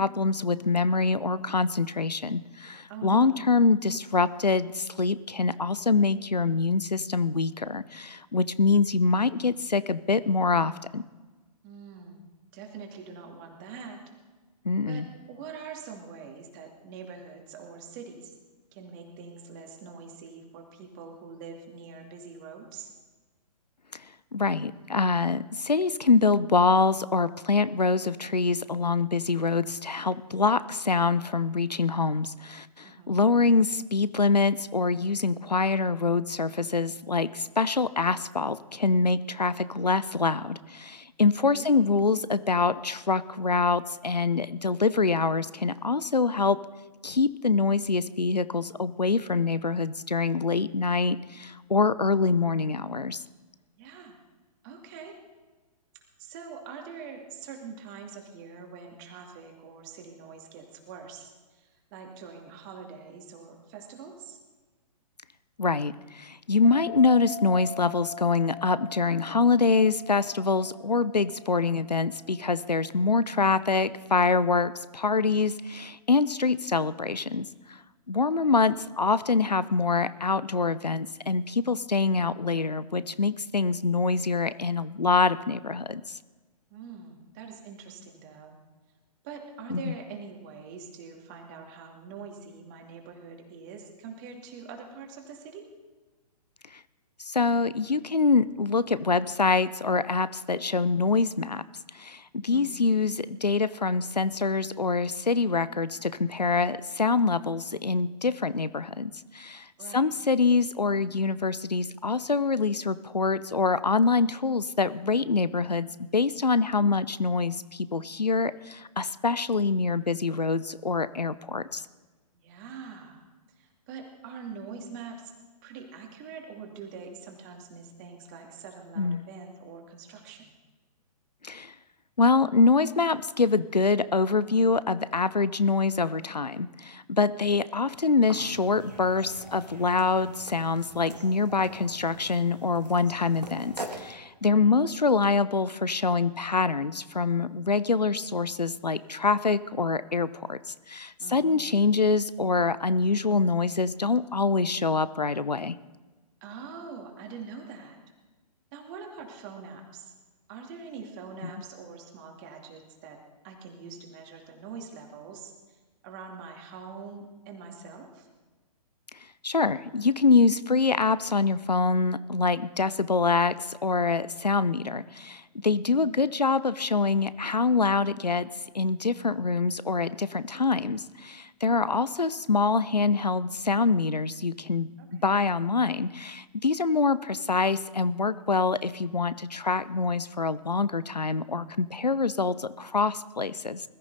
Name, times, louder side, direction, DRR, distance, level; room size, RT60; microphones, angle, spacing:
voice 1, 0.0-11.0 14.6-15.1 23.9-24.0 24.3-46.6 47.0-53.2 65.6-77.8 78.1-86.2 89.7-89.9 97.2-101.6 101.9-109.7 109.9-121.8 129.0-129.2 131.4-131.7 132.2-155.8 169.4-178.5 178.7-184.9 185.2-193.8, left 4 dB, 80° left, 16 dB, 0.6 m, -25 dB
voice 2, 2.9-3.4 11.6-12.2 12.5-14.0 14.9-18.3 18.7-22.9 32.8-33.2 41.2-41.9 53.8-54.2 54.6-55.2 56.2-64.4 78.2-78.6 86.7-88.6 89.2-95.7 102.5-102.9 109.8-110.1 122.3-123.3 123.6-125.3 125.6-130.6 144.4-144.8 151.2-151.6 156.4-158.0 158.7-160.1 160.5-165.5 166.0-168.3 175.9-176.1 185.0-185.3, right 5 dB, 30° right, 3 dB, 2.5 m, -44 dB
sound 1, 66.6-73.7, left 10 dB, 20° left, 1.5 m, -43 dB
sound 2, 138.2-144.1, right 2 dB, 80° right, 2.4 m, -43 dB
20.5 x 13.5 x 4.0 m, 1.3 s
figure-of-eight pair, 125°, 20 cm